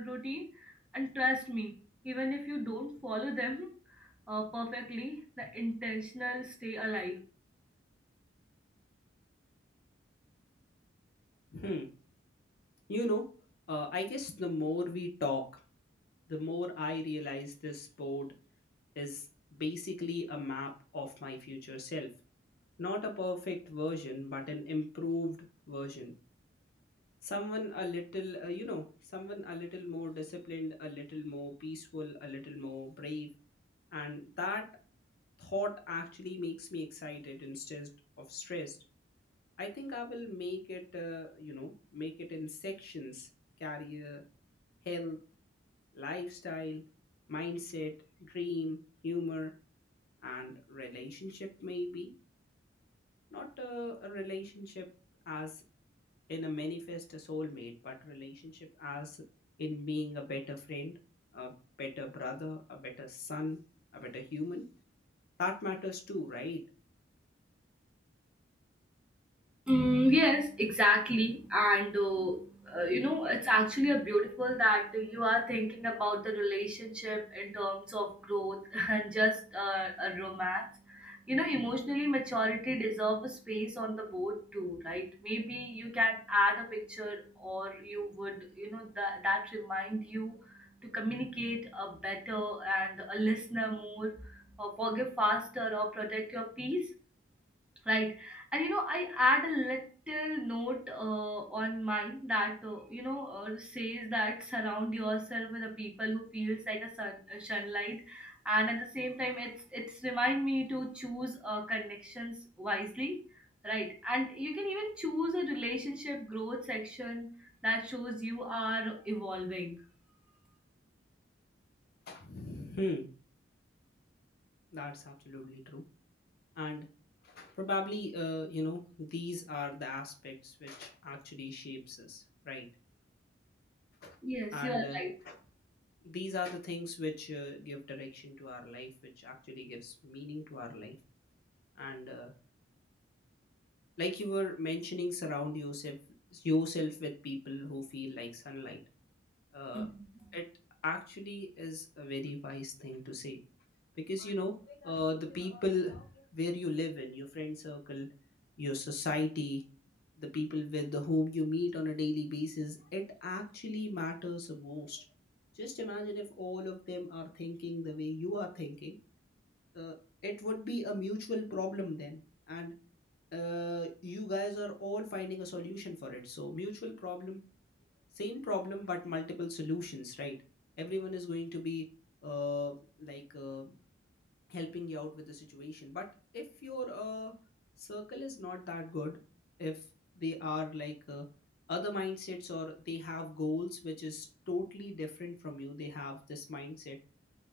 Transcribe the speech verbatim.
routine, and trust me, even if you don't follow them uh, perfectly, the intentional stay alive. Hmm. You know, uh, I guess the more we talk, the more I realize this board is basically a map of my future self. Not a perfect version, but an improved version. Someone a little, uh, you know, someone a little more disciplined, a little more peaceful, a little more brave. And that thought actually makes me excited instead of stressed. I think I will make it, uh, you know, make it in sections: career, health, lifestyle, mindset, dream, humor, and relationship, maybe. Not a, a relationship as in a manifest a soulmate, but relationship as in being a better friend, a better brother, a better son, a better human. That matters too, right? Mm, yes, exactly. And uh, uh, you know, it's actually a beautiful that you are thinking about the relationship in terms of growth and just uh, a romance. You know, emotionally maturity deserve a space on the board too, right? Maybe you can add a picture, or you would, you know, that that remind you to communicate a better and a listener more, or forgive faster, or protect your peace, right? And you know, I add a little note uh, on mine that uh, you know uh, says that surround yourself with the people who feels like a, sun, a sunlight, and at the same time it's it's remind me to choose uh, connections wisely, right? And you can even choose a relationship growth section that shows you are evolving. Hmm, that's absolutely true. And probably, uh, you know, these are the aspects which actually shapes us, right? Yes, you And are uh, right. these are the things which uh, give direction to our life, which actually gives meaning to our life. And uh, like you were mentioning, surround yourself yourself with people who feel like sunlight. uh, it actually is a very wise thing to say, because you know, uh, the people where you live in, your friend circle, your society, the people with whom you meet on a daily basis, it actually matters the most. Just imagine if all of them are thinking the way you are thinking. Uh, it would be a mutual problem then, and uh, you guys are all finding a solution for it. So mutual problem, same problem but multiple solutions, right? Everyone is going to be uh, like uh, helping you out with the situation. But if your uh, circle is not that good, if they are like uh, other mindsets, or they have goals which is totally different from you, they have this mindset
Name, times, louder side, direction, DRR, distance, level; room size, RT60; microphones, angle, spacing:
voice 1, 0.0-1.7 2.0-3.7 4.3-7.2 69.7-96.9 97.9-113.2 113.6-117.3 117.6-119.8 134.2-135.1 149.7-150.0, equal, 5° right, 1 dB, 0.5 m, -33 dB
voice 2, 11.5-11.9 12.9-13.2 13.7-15.4 16.3-18.3 19.0-19.3 19.5-22.1 22.8-26.1 27.2-28.8 29.1-33.3 33.9-34.6 35.4-37.9 38.2-38.8 39.6-43.3 43.6-44.2 44.9-45.2 45.9-46.8 47.3-47.9 48.2-49.5 50.2-52.1 53.3-54.9 55.3-55.5 56.3-59.2 59.6-60.9 61.3-61.5 61.8-63.6 63.9-64.6 65.4-66.6 122.1-123.1 124.7-125.8 126.6-126.9 127.2-132.7 134.0-134.2 134.5-135.0 135.3-135.4 136.0-138.9 139.2-141.0 141.8-142.3 144.0-146.0 146.3-148.8 149.5-149.9 150.3-150.5 150.8-153.4 153.9-158.1 158.6-159.6 160.2-165.0 165.6-169.0 169.7-169.9 170.2-172.2 172.5-172.7 173.3-177.4 178.2-180.3 180.8-181.8 182.2-183.8 184.5-186.1 186.3-187.3 187.8-189.2 189.6-189.7 190.1-191.3 191.7-197.0, left 2 dB, 55° left, 4 dB, 0.5 m, -38 dB
3.2 x 2.4 x 2.3 m, 0.37 s
head